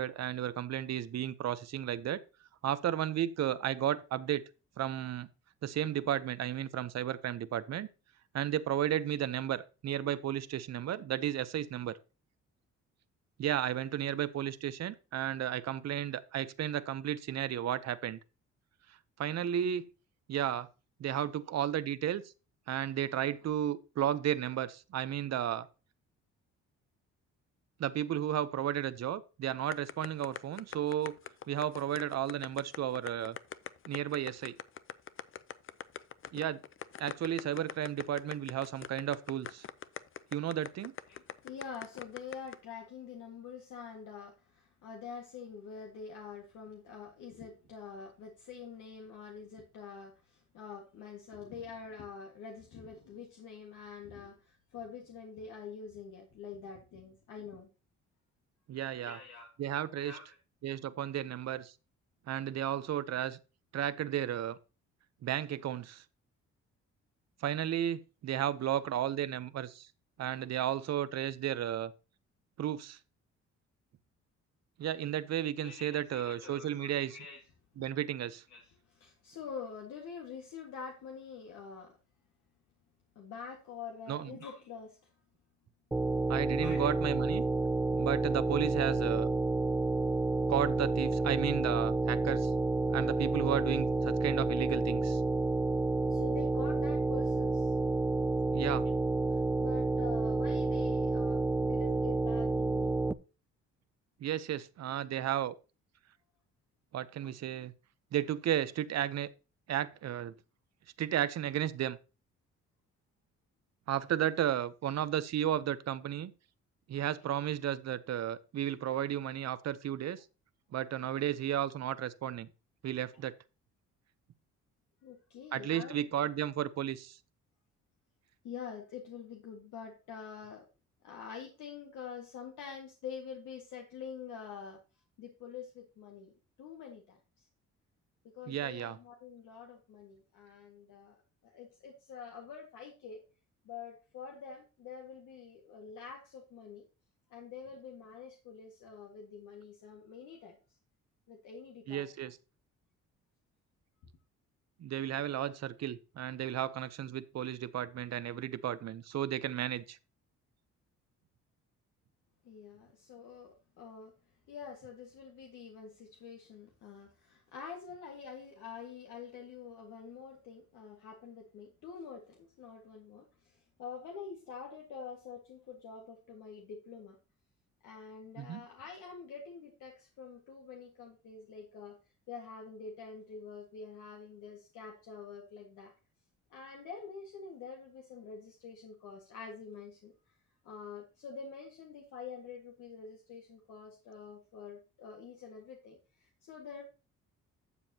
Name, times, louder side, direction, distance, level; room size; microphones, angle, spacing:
voice 1, 0.0-2.2 2.6-4.4 4.8-5.3 5.6-7.9 8.3-12.0 13.4-18.2 19.2-19.9 20.3-20.7 21.0-22.2 22.7-25.7 27.8-31.1 31.5-33.4 33.9-34.6 36.3-36.6 37.0-39.6 40.3-40.9 58.7-59.2 59.6-60.1 60.6-61.7 62.3-63.4 63.7-64.6 65.2-66.0 67.4-69.9 70.2-71.9 72.6-73.0 74.8-77.2 77.8-78.4 84.1-84.3 86.3-87.4 87.9-89.3 90.5-92.5 92.9-95.2 98.5-98.8 104.2-105.5 106.9-107.7 108.1-109.3 109.7-110.3 111.0-112.0 113.9-116.3 116.9-120.2 120.7-122.5 122.8-123.3 125.5-127.2 138.5-139.0 151.9-152.4 154.8-160.0 178.4-178.6, right 11 dB, 60° right, 0.7 m, -33 dB
sound 1, 29.7-42.6, left 9 dB, 45° left, 0.6 m, -42 dB
voice 2, 41.1-57.7 59.0-59.5 60.0-60.3 75.6-77.4 78.5-82.0 83.2-85.1 86.6-86.9 96.1-97.7 98.8-98.9 99.3-103.0 125.0-126.3 128.4-130.7 131.0-134.8 135.2-136.3 136.6-137.5 138.3-141.2 141.4-143.2 143.7-146.9 147.3-150.6 151.3-152.1 162.4-164.1 164.5-177.2 177.8-182.0 182.3-185.9 186.5-190.1 190.6-196.9, left 6 dB, 85° left, 1.8 m, -46 dB
sound 2, 85.9-103.1, right 2 dB, 5° right, 0.4 m, -30 dB
12.0 x 7.1 x 2.8 m
cardioid pair, 90°, 30 cm